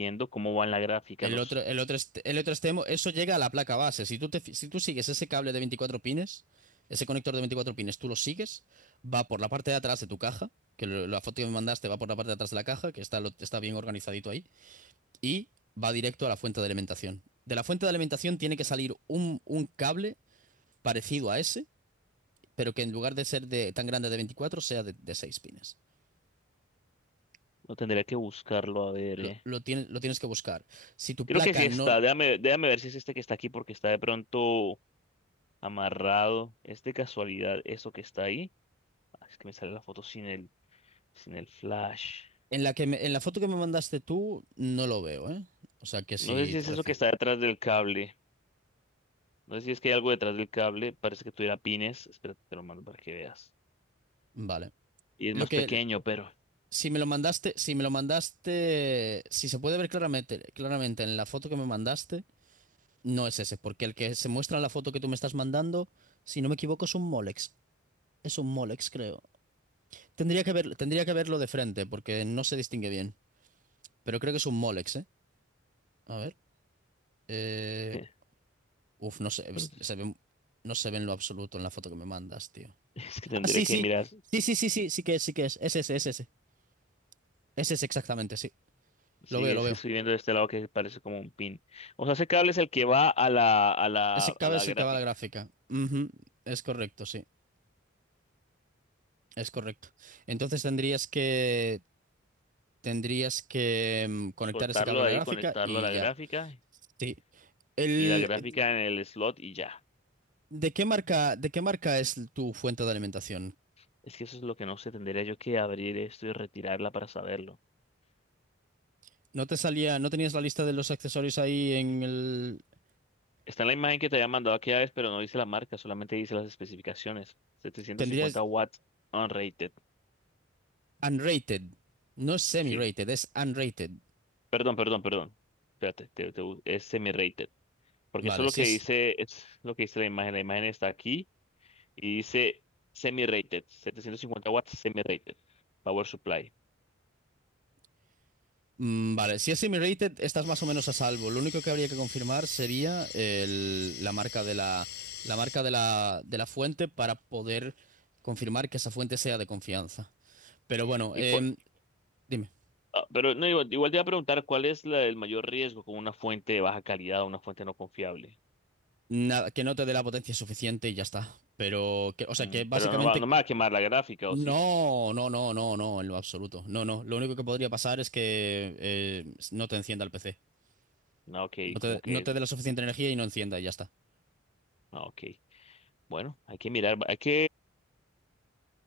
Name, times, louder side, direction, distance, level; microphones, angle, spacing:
voice 1, 0.0-1.5 27.8-29.4 31.3-34.8 35.6-38.5 39.4-40.5 41.2-42.3 46.2-48.1 49.5-53.4 55.2-56.3 77.9-78.1 79.6-79.7 83.0-84.0 89.4-94.8 104.5-106.6 108.0-109.8 114.1-117.5 123.5-127.3 127.7-128.7 129.1-129.7 132.7-132.8 134.5-135.3 135.8-137.5 138.1-141.2 142.0-142.6 143.0-143.6 144.0-145.2 145.9-146.5 161.3-161.4 162.9-168.3 172.4-174.5 181.3-182.3 184.9-185.3 186.1-187.5, left 3 dB, 30° left, 1.4 m, -30 dB
voice 2, 1.2-6.4 6.9-10.5 10.8-14.9 15.2-15.5 15.8-17.2 17.5-20.1 20.8-21.7 22.6-25.7 29.2-31.9 42.5-45.5 45.8-46.9 54.4-54.7 55.3-55.8 56.7-62.2 63.0-65.9 66.3-67.5 68.2-69.2 69.9-73.1 74.1-75.0 76.1-76.3 77.3-78.0 79.0-80.1 80.6-82.7 83.4-83.8 84.3-86.3 87.6-88.5 89.3-89.8 94.2-96.1 96.5-97.2 99.4-99.7 100.0-101.8 102.8-106.1 107.0-107.5 107.8-108.4 110.5-113.5 119.3-122.6 128.0-128.4 131.0-131.7 132.2-134.0 138.2-138.8 148.8-154.9 155.2-157.7 158.2-160.1 160.3-161.6 162.3-162.5 169.1-173.1 174.3-180.3 181.7-183.9, right 3 dB, 45° right, 2.1 m, -31 dB
sound 1, 150.4-155.6, left 12 dB, 55° left, 3.3 m, -41 dB
head